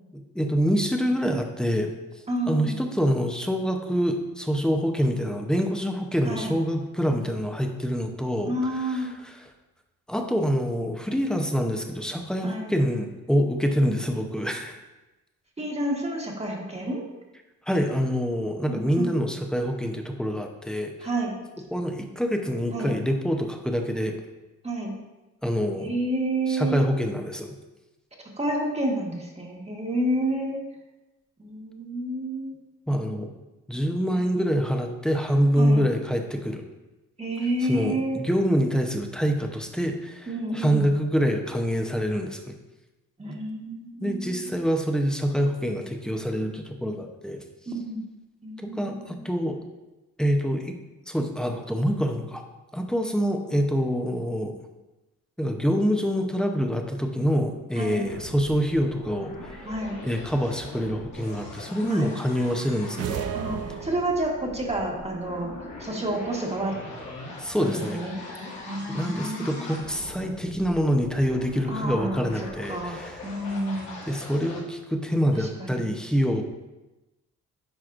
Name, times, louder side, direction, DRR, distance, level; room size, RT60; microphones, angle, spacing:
voice 1, 0.1-1.9 2.5-8.5 8.8-9.4 10.1-14.8 17.7-20.9 21.7-24.2 25.4-25.9 26.5-27.5 32.9-33.3 33.7-36.6 37.6-42.6 44.0-47.4 48.6-49.6 50.2-50.8 51.1-52.4 52.7-54.5 55.4-59.7 60.0-63.3 67.4-68.0 68.9-73.2 74.1-76.4, equal, ahead, 3 dB, 0.7 m, -26 dB
voice 2, 2.3-2.8 6.3-6.5 8.4-9.1 12.4-12.7 15.6-17.0 18.7-19.1 21.0-21.4 22.7-22.9 24.6-24.9 25.8-26.9 28.4-30.6 31.4-32.6 34.1-34.3 35.6-35.8 37.2-38.2 40.3-40.9 43.2-44.4 47.7-48.0 48.4-49.2 57.8-58.0 59.6-60.0 61.9-62.2 63.3-66.7 67.6-68.2 68.7-69.6 71.7-72.3 72.7-73.9 75.3-75.8, right 1 dB, 20° right, -1 dB, 1.4 m, -29 dB
sound 1, 58.0-74.6, left 2 dB, 70° left, 2.3 m, -41 dB
sound 2, 63.0-64.5, right 9 dB, 55° right, 0.4 m, -33 dB
10.5 x 4.7 x 2.5 m, 1.1 s
cardioid pair, 90°, 30 cm